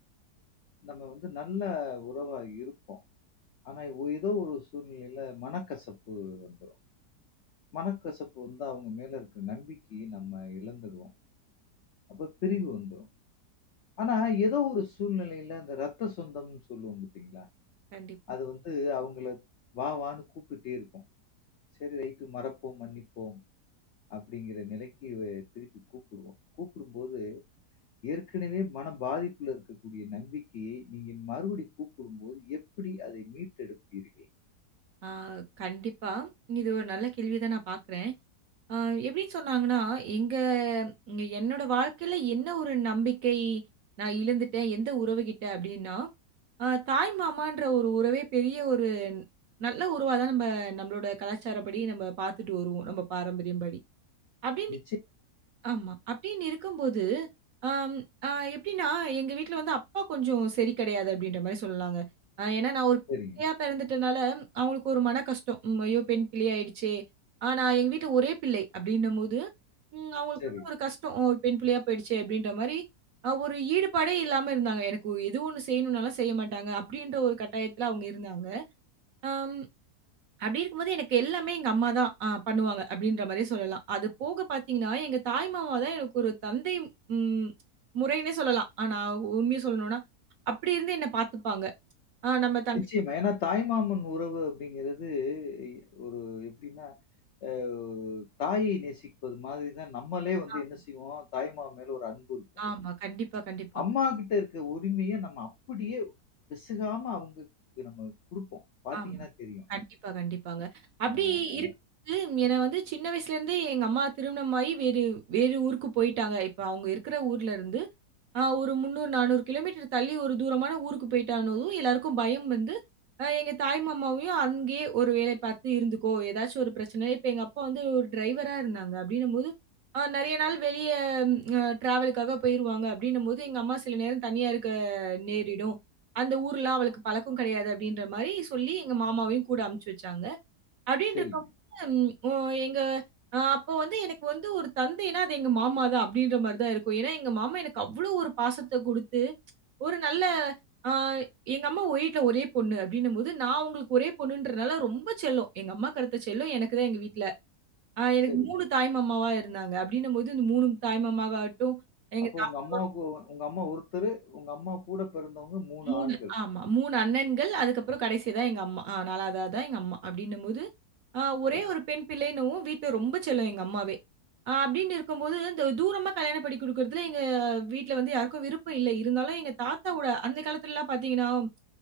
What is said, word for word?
நம்ம வந்து நல்ல உறவா இருப்போம். ஆனா, ஒ ஏதோ ஒரு சூழ்நிலையில மனக்கசப்பு வந்துரும். மனக்கசப்பு வந்து அவங்க மேல இருக்க நம்பிக்கைய நம்ம இழந்துருவோம். அப்ப பிரிவு வந்துரும். ஆனா, ஏதோ ஒரு சூழ்நிலையில அந்த ரத்த சொந்தம்ன்னு சொல்லுவோம் பார்த்தீங்களா? கண்டிப்பா. அது வந்து அவங்கள வா வான்னு கூப்பிட்டுட்டே இருக்கும். சரி ரைட்டு மறப்போம், மன்னிப்போம் அப்படிங்கிற நிலைக்கு திருப்பி கூப்பிடுவோம். கூப்பிடும்போது ஏற்கனவே மன பாதிப்புல இருக்கக்கூடிய நம்பிக்கையை நீங்க மறுபடி கூப்பிடும்போது எப்படி அதை மீட்டெடுப்பீர்கள்? ஆ கண்டிப்பா. இது ஒரு நல்ல கேள்வி தான் நான் பார்க்குறேன். ஆ எப்படி சொன்னாங்கன்னா, எங்க இங்க என்னோட வாழ்க்கையில என்ன ஒரு நம்பிக்கை நான் இழந்துட்டேன், எந்த உறவுகிட்ட அப்டின்னா, அ தாய் மாமான்ற ஒரு உறவே பெரிய ஒரு நல்ல உறவா தான் நம்ப நம்மளோட கலாச்சாரப்படி நம்ம பார்த்துட்டு வருவோம். நம்ம பாரம்பரியம் படி. அப்டின்னு நிச்சயம். ஆமா. அப்டின்னு இருக்கும்போது, அம் அ எப்டின்னா, எங்க வீட்ல வந்து அப்பா கொஞ்சம் சரி கிடையாது அப்டின்ற மாரி சொல்லலாங்க. அ ஏன்னா நான் ஒரு சரிங்க. பிள்ளையா பிறந்துட்டனால, அவங்களுக்கு ஒரு மன கஷ்டம். ம் ஐயோ! பெண் பிள்ளை ஆயிடுச்சே! ஆ நான் எங்க வீட்ல ஒரே பிள்ளை அப்டின்னும்போது, ம் அவங்களுக்கு சரி. வந்து ஒரு கஷ்டம். ஒரு பெண் பிள்ளையா போயிடுச்சே அப்டின்ற மாரி, அ ஒரு ஈடுபாடே இல்லாம இருந்தாங்க. எனக்கு எது ஒண்ணு செய்யணும்னாலும் செய்ய மாட்டாங்க. அப்டின்ற ஒரு கட்டாயத்துல அவங்க இருந்தாங்க. அம் அப்படி இருக்கும்போது எனக்கு எல்லாமே எங்க அம்மா தான் அ பண்ணுவாங்க அப்படின்ற மாரியே சொல்லலாம். அது போக பார்த்தீங்கன்னா, எங்க தாய் மாமா தான் எனக்கு ஒரு தந்தை ம் முறைன்னே சொல்லலாம். ஆ நான் உண்மைய சொல்லணும்னா, அப்படி இருந்து என்ன பார்த்துப்பாங்க. ஆ நம்ம தன் நிச்சயமா. ஏன்னா தாய்மாமன் உறவு அப்படிங்கிறது ஒரு எப்படின்னா, அ ஒரு தாயை நேசிப்பது மாதிரி தான் நம்மளே வந்து என்ன செய்வோம், தாய்மாமன் மேல ஒரு அன்பு இருக்கும். ஆமா. கண்டிப்பா, கண்டிப்பா. அம்மா கிட்ட இருக்க உரிமைய நம்ம அப்படியே பிசகாம அவங்களுக்கு நம்ம குடுப்போம். ஆமா. பார்த்தீங்கன்னா தெரியும். கண்டிப்பா, கண்டிப்பாங்க. அப்படி அ இருக்கும்போது என்ன வந்து சின்ன வயசுலேருந்தே எங்க அம்மா திருமணமாகி வேறு வேறு ஊருக்கு போயிட்டாங்க. இப்ப அவங்க இருக்கிற ஊர்ல இருந்து ஆ ஒரு முந்நூறு, நானூறு கிலோமீட்டர் தள்ளி ஒரு தூரமான ஊருக்கு போயிட்டானதும் எல்லாருக்கும் பயம் வந்து, அ எங்க தாய் மாமாவையும் அங்கேயே ஒரு வேலை பார்த்து இருந்துக்கோ! ஏதாச்சும் ஒரு பிரச்சனை இப்ப எங்க அப்பா வந்து ஒரு டிரைவரா இருந்தாங்க. அப்டின்னும்போது, அ நெறைய நாள் வெளிய அ டிராவலுக்காக போயிருவாங்க. அப்டின்னும்போது எங்க அம்மா சில நேரம் தனியா இருக்க நேரிடும். அந்த ஊர்லாம் அவளுக்கு பழக்கம் கிடையாது அப்டின்ற மாரி சொல்லி எங்க மாமாவையும் கூட அனுப்பிச்சு வச்சாங்க. அப்டின்னு சரிங்க. இருக்கும்போது ம் ஒ எங்க அ அப்போ வந்து எனக்கு வந்து ஒரு தந்தைனா, அது எங்க மாமா தான் அப்டின்ற மாரி தான் இருக்கும். ஏன்னா, எங்க மாமா எனக்கு அவ்ளோ ஒரு பாசத்த குடுத்து, ஒரு நல்ல ஆ எங்க அம்மா வீட்ல ஒரே பொண்ணு அப்டின்னும்போது, நான் அவங்களுக்கு ஒரே பொண்ணுன்றனால ரொம்ப செல்லம். எங்க அம்மாக்கு அடுத்த செல்லம் எனக்கு தான் எங்க வீட்ல. ஆ எனக்கு சரிங்க. மூணு தாய் மாமாவா இருந்தாங்க. அப்டின்னும்போது இந்த மூணு தாய் மாமாவாகட்டும், எங்க அப்போ உங்க தாத்தாவோட அம்மாவுக்கு உங்க அம்மா ஒருத்தரு, உங்க அம்மா கூட பிறந்தவங்க மூணு மூணு ஆண்கள். ஆமா. மூணு அண்ணன்கள். அதுக்கப்புறம் கடைசி தான் எங்க அம்மா. ஆ நாலாவதா தான் எங்க அம்மா. அப்டின்னும்போது, ஆ ஒரே சரி. ஒரு பெண் பிள்ளைன்னவும் வீட்ல ரொம்ப செல்லம் எங்க அம்மாவே. ஆ அப்டின்னு இருக்கும்போது, இந்த தூரமா கல்யாணம் பண்ணி குடுக்குறதுல எங்க வீட்ல வந்து யாருக்கும் விருப்பம் இல்ல. இருந்தாலும் எங்க தாத்தாவோட அந்த காலத்துலலாம் பார்த்தீங்கன்னா,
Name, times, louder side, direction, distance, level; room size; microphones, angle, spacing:
voice 1, 0.8-3.0 3.6-6.7 7.7-11.1 12.1-13.1 14.0-17.5 18.3-19.4 19.7-21.0 21.8-23.4 24.1-25.7 26.1-27.4 28.0-34.3 54.7-55.0 63.1-63.3 70.4-70.7 92.7-97.0 97.4-102.5 103.7-106.1 106.5-107.5 107.8-109.6 111.1-111.7 141.1-141.4 158.3-158.5 162.2-166.3 171.5-171.6, left 6 dB, 75° left, 0.6 m, -34 dB
voice 2, 35.0-38.1 38.7-43.6 44.0-46.1 46.6-49.2 49.6-53.8 54.4-54.8 55.6-57.3 57.6-62.1 62.4-63.0 63.4-67.0 67.4-69.5 69.9-72.8 73.2-78.6 79.2-79.7 80.4-87.5 87.9-90.0 90.5-91.7 92.2-92.8 100.5-100.6 102.6-103.7 108.9-109.2 109.7-110.7 111.0-111.7 112.1-117.9 118.3-122.8 123.2-129.5 129.9-135.8 136.1-140.4 140.9-141.4 141.7-143.0 143.3-149.3 149.8-150.5 150.8-157.3 158.0-161.8 162.1-162.8 165.9-170.7 171.1-174.0 174.5-181.5, right 7 dB, 65° right, 0.9 m, -29 dB
3.9 x 3.1 x 3.0 m
omnidirectional pair, 1.8 m